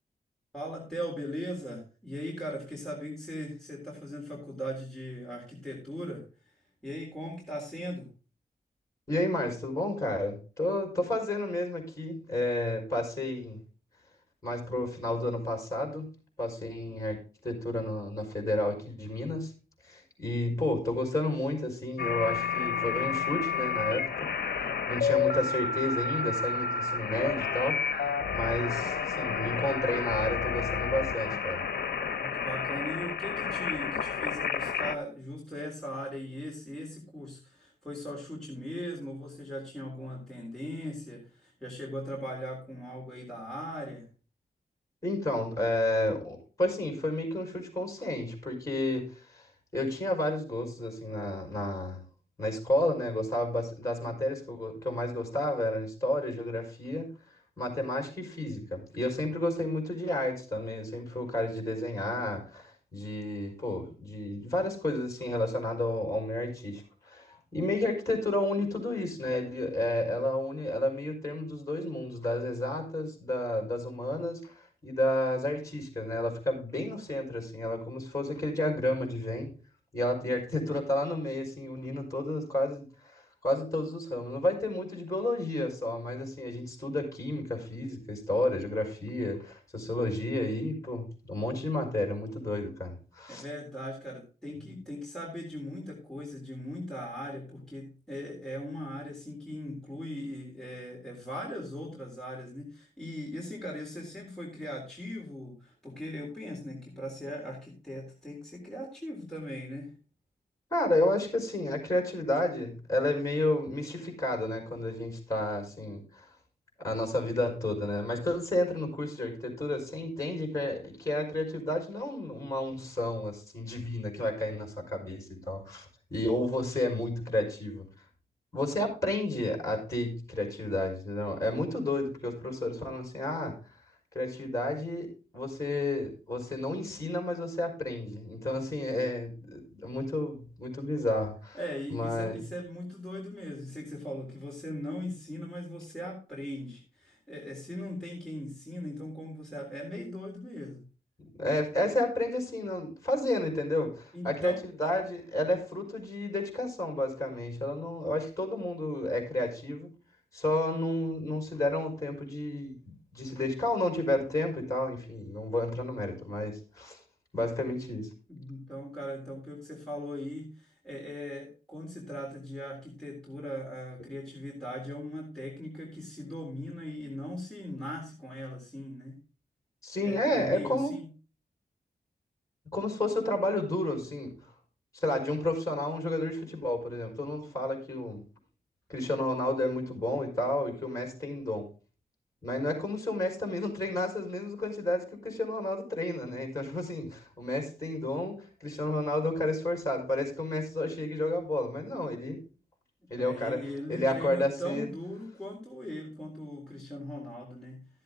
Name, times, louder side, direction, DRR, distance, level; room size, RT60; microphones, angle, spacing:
voice 1, 0.5-8.1 32.0-44.1 93.3-109.9 141.5-150.9 154.1-154.6 168.3-179.2 180.0-181.1 203.1-207.9, equal, 5° left, -4 dB, 3.8 m, -39 dB
voice 2, 9.1-13.6 14.4-16.1 16.4-19.5 19.8-24.3 24.9-31.6 45.0-49.5 49.7-52.0 52.4-57.1 57.6-74.5 74.8-79.5 79.9-82.8 83.1-93.4 110.7-116.3 116.8-127.8 128.5-133.5 134.1-135.1 135.3-141.6 141.9-142.4 151.4-154.5 154.8-159.9 160.3-167.0 167.3-168.1 179.8-180.9 182.7-184.3 184.9-188.2 188.9-191.6 192.4-202.4 203.1-203.6 203.9-204.9, left 1 dB, 20° left, 3 dB, 5.1 m, -31 dB
sound 1, 22.0-35.0, left 6 dB, 80° left, 0.8 m, -30 dB
14.0 x 7.7 x 3.8 m, 0.35 s
wide cardioid pair, 110°, 16 cm